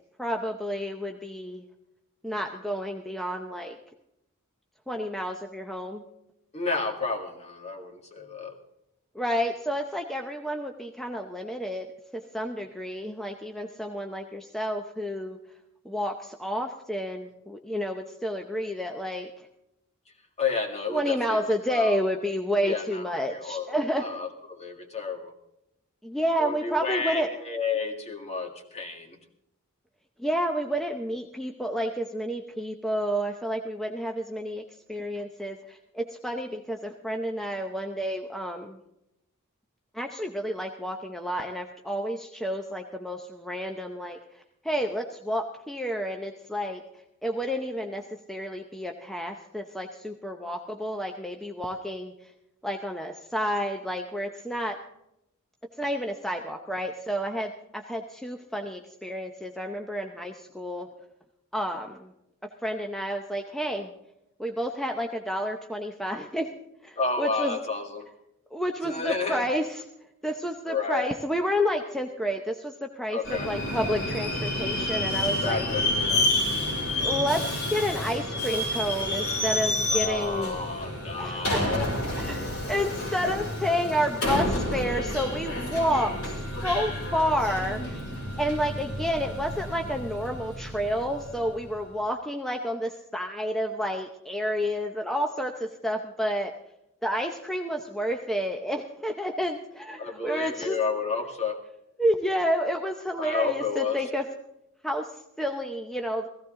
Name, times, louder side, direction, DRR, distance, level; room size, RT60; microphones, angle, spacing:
voice 1, 0.2-1.6 2.2-3.8 4.9-6.0 9.1-15.4 15.8-19.5 20.9-24.0 26.0-27.3 30.2-34.6 34.9-38.8 39.9-44.2 44.6-46.8 47.2-52.1 52.6-54.8 55.8-60.9 61.5-62.1 62.6-63.9 64.4-66.5 66.8-67.6 68.5-69.8 70.2-75.7 77.0-80.6 81.2-88.0 88.4-96.5 97.0-100.8 102.0-104.2 104.8-106.3, equal, ahead, 3 dB, 0.7 m, -30 dB
voice 2, 6.5-8.6 20.4-21.4 21.7-22.0 22.6-25.3 26.4-29.2 67.0-68.1 68.8-69.5 70.6-71.1 73.1-73.5 75.4-76.3 79.9-81.9 100.0-101.6 103.2-104.0, left 4 dB, 30° left, 3 dB, 1.9 m, -31 dB
Subway metro underground, 73.2-91.7, left 1 dB, 75° left, 5.3 m, -30 dB
16.0 x 15.5 x 3.8 m, 0.83 s
head